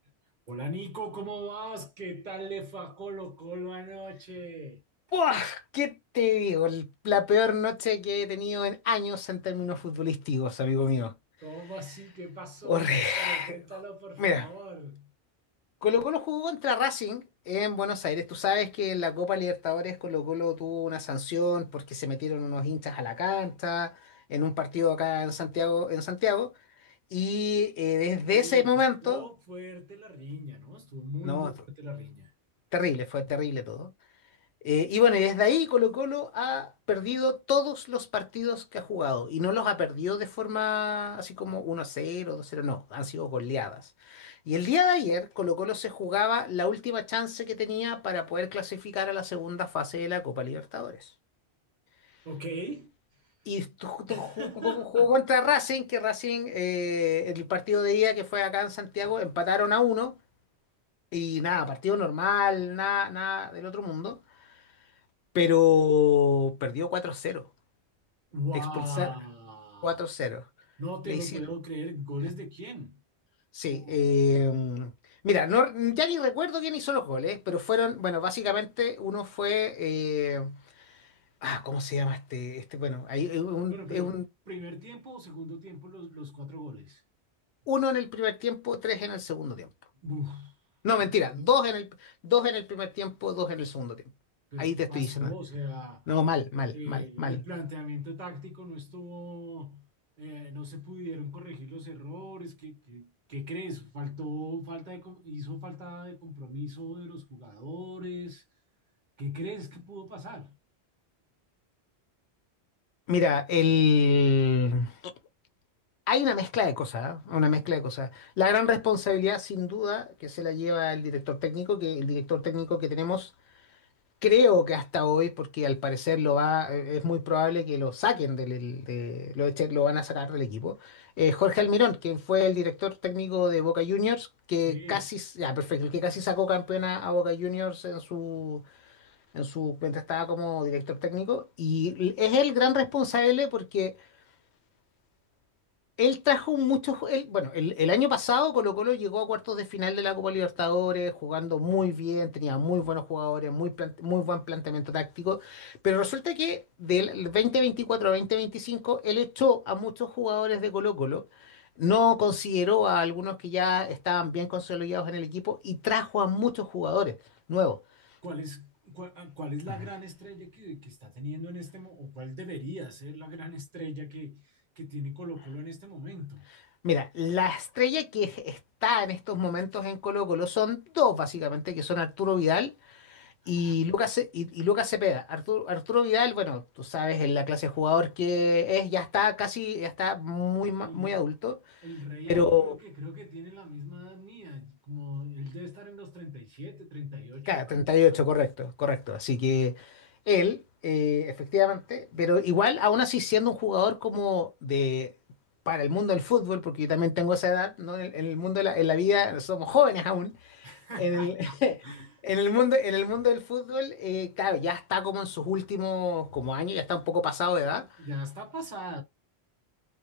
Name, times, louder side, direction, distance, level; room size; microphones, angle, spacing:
voice 1, 0.5-4.8 11.4-12.8 13.1-15.1 28.3-28.7 29.0-32.3 52.2-52.9 54.1-55.1 59.0-59.1 68.3-70.0 70.8-73.0 73.7-74.1 83.7-84.2 84.5-87.0 90.0-90.5 91.3-91.5 94.5-96.0 96.7-99.8 100.2-108.4 109.2-110.5 134.6-135.1 168.2-176.5 183.6-183.7 190.8-191.2 191.8-198.2 210.6-211.6 211.8-212.1 217.7-219.0, left 1 dB, 45° right, 0.9 m, -39 dB
voice 2, 5.1-11.1 12.6-13.6 14.2-14.5 15.8-23.9 24.3-26.5 27.1-29.3 31.2-31.5 32.7-33.9 34.6-43.8 44.1-51.0 53.5-60.2 61.1-64.2 65.3-67.4 68.5-69.1 69.8-70.4 71.0-71.3 73.5-74.9 75.2-80.6 81.4-84.2 87.7-89.7 90.8-94.0 94.6-95.3 96.1-97.4 113.1-114.9 116.1-123.3 124.2-138.6 139.3-144.0 146.0-167.2 167.5-167.8 176.8-191.6 192.3-192.8 197.5-200.0 200.3-205.1 205.7-210.7 211.0-212.0 212.2-217.9, left 7 dB, 80° left, 0.9 m, -27 dB
2.2 x 2.1 x 2.9 m
omnidirectional pair, 1.1 m